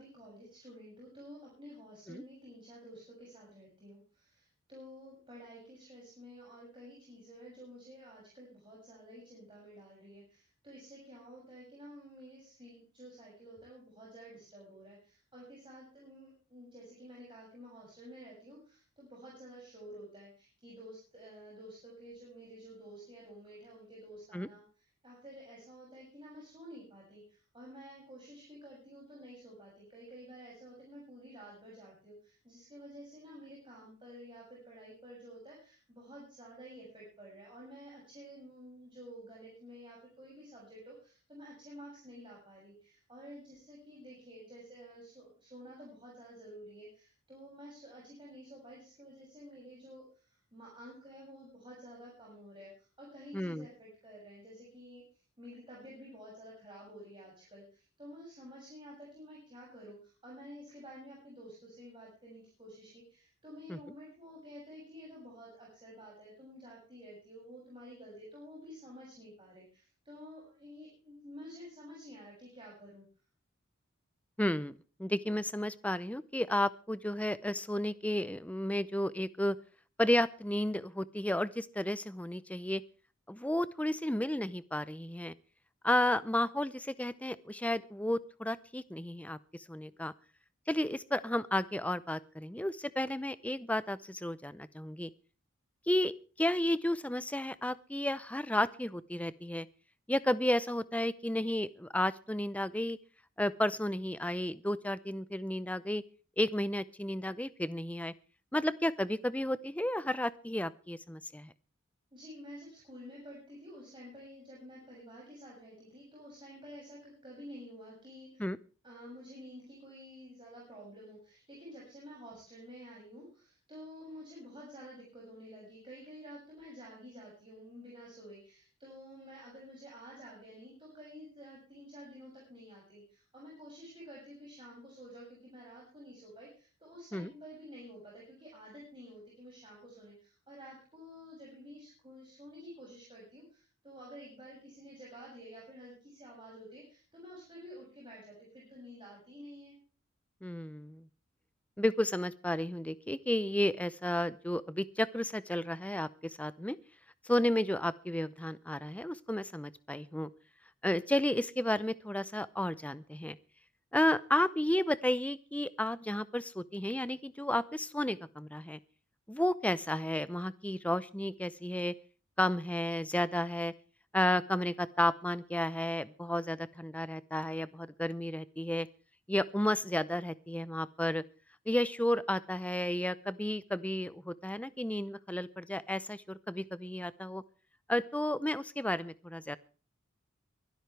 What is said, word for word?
अभी college student हूँ, तो अपने हॉस्टल हुँ, में तीन चार दोस्तों के साथ रहती हूँ। तो पढ़ाई के स्ट्रेस में और कई चीज़ें हैं जो मुझे आजकल बहुत ज़्यादा ही चिंता में डाल रही है। तो इससे क्या होता है कि ना मेरी स्लीप जो साइकिल होता है वो बहुत ज़्यादा डिस्टर्ब हो रहा है और के साथ उम, जैसे कि मैंने कहा कि मैं हॉस्टल में रहती हूँ, तो बहुत ज़्यादा शोर होता है कि दोस्त अ, दोस्तों के जो मेरे जो दोस्त या रूममेट है उनके दोस्त हुँ, आना या फिर ऐसा होता है कि ना मैं सो नहीं पाती और मैं कोशिश भी करती हूँ तो नहीं सो पाती। कई-कई बार ऐसा होता है कि मैं पूरी रात भर जागती हूँ। जिसकी वजह से ना मेरे काम पर या फिर पढ़ाई पर जो होता है बहुत ज़्यादा ही इफ़ेक्ट पड़ रहा है और मैं अच्छे उम, जो गणित में या फिर कोई भी सब्जेक्ट हो तो मैं अच्छे मार्क्स नहीं ला पा रही और जिससे कि देखिए जैसे अ, सो सोना तो बहुत ज़्यादा ज़रूरी है। तो मैं स अच्छी तरह नहीं सो पाई जिसकी वजह से मेरे जो म अंक है वो बहुत ज़्यादा कम हो रहे हैं और कई चीज़ें हुँ, इफ़ेक्ट कर रहे हैं जैसे कि मेरी तबीयत भी बहुत ज़्यादा ख़राब हो रही है आजकल। तो मुझे समझ नहीं आता कि मैं क्या करूँ? और मैंने इसके बारे में अपने दोस्तों से भी बात करने की कोशिश की, तो मेरे हुँ, हुँ, रूममेट वो कहते हैं कि ये तो बहुत अक्सर बात है, तुम जागती रहती हो, वो तुम्हारी गलती है, तो वो भी समझ नहीं पा रहे। तो ये मुझे समझ नहीं आ रहा कि क्या करूँ? हुँ। देखिए, मैं समझ पा रही हूँ कि आपको जो है अ, सोने के में जो एक पर्याप्त नींद होती है और जिस तरह से होनी चाहिए, वो थोड़ी-सी मिल नहीं पा रही है। अ, माहौल जिसे कहते हैं शायद वो थोड़ा ठीक नहीं है आपके सोने का। चलिए इस पर हम आगे और बात करेंगे, उससे पहले मैं एक बात आपसे ज़रूर जानना चाहूँगी कि क्या ये जो समस्या है आपकी ये हर रात ही होती रहती है? या कभी ऐसा होता है कि नहीं आज तो नींद आ गई अ, परसों नहीं आई, दो चार दिन फिर नींद आ गई, एक महीने अच्छी नींद आ गई फिर नहीं आए? मतलब क्या कभी-कभी होती है या हर रात की ही आपकी ये समस्या है? जी, मैं जब स्कूल में पढ़ती थी उस टाइम पर ये जब मैं परिवार के साथ रहती थी, तो उस टाइम पर ऐसा क कभी नहीं हुआ कि हुँ, अ, मुझे नींद की कोई ज़्यादा प्रॉब्लम हो। लेकिन जब से मैं हॉस्टल में आई हूँ, तो मुझे बहुत ज़्यादा दिक्कत होने लगी। कई-कई रात तो मैं जाग ही जाती हूँ बिना सोए। तो मैं अगर मुझे आज आ गया नींद तो कई त तीन चार दिनों तक नहीं आती और मैं कोशिश भी करती हूँ कि शाम को सो जाऊँ क्योंकि मैं रात को नहीं सो पाई, तो उस हुँ, टाइम पर भी नहीं हो पाता क्योंकि आदत नहीं होती कि मुझे शाम को सोने और रात को जब भी खो सोने की कोशिश करती हूँ, तो अगर एक बार किसी ने जगा दिया या फिर हल्की-सी आवाज़ होती है, तो मैं उस पे भी उठ के बैठ जाती हूँ, फिर तो नींद आती ही नहीं है। हुँ। बिल्कुल समझ पा रही हूँ देखिए कि ये ऐसा जो अभी चक्र सा चल रहा है आपके साथ में, सोने में जो आपकी व्यवधान आ रहा है उसको मैं समझ पाई हूँ। अ, चलिए इसके बारे में थोड़ा-सा और जानते हैं। अ, आप ये बताइए कि आप जहाँ पर सोती हैं यानी कि जो आपके सोने का कमरा है, वो कैसा है? वहाँ की रोशनी कैसी है? कम है, ज़्यादा है? अ, कमरे का तापमान क्या है? बहुत ज़्यादा ठंडा रहता है या बहुत गर्मी रहती है या उमस ज़्यादा रहती है वहाँ पर? या शोर आता है या कभी-कभी होता है ना कि नींद में खलल पड़ जाए, ऐसा शोर कभी-कभी ही आता हो। अ, तो मैं उसके बारे में थोड़ा ज़्यादा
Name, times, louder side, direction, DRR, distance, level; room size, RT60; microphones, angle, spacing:
voice 1, 0.0-73.0 112.1-118.4 118.8-149.8, equal, 25° right, -4 dB, 6.9 m, -51 dB
voice 2, 53.3-53.7 63.7-63.8 74.4-79.6 80.0-82.8 83.3-85.3 85.8-90.1 90.7-95.1 95.9-96.1 96.4-99.7 100.1-103.0 103.4-106.0 106.4-108.1 108.5-111.5 118.4-118.6 137.1-137.3 150.4-151.1 151.8-156.8 157.2-160.3 160.8-163.4 163.9-168.8 169.3-171.9 172.4-173.7 174.1-178.9 179.3-181.2 181.7-187.4 187.9-189.6, left 1 dB, 5° left, 16 dB, 0.6 m, -32 dB
23.5 x 12.5 x 3.4 m, 0.38 s
head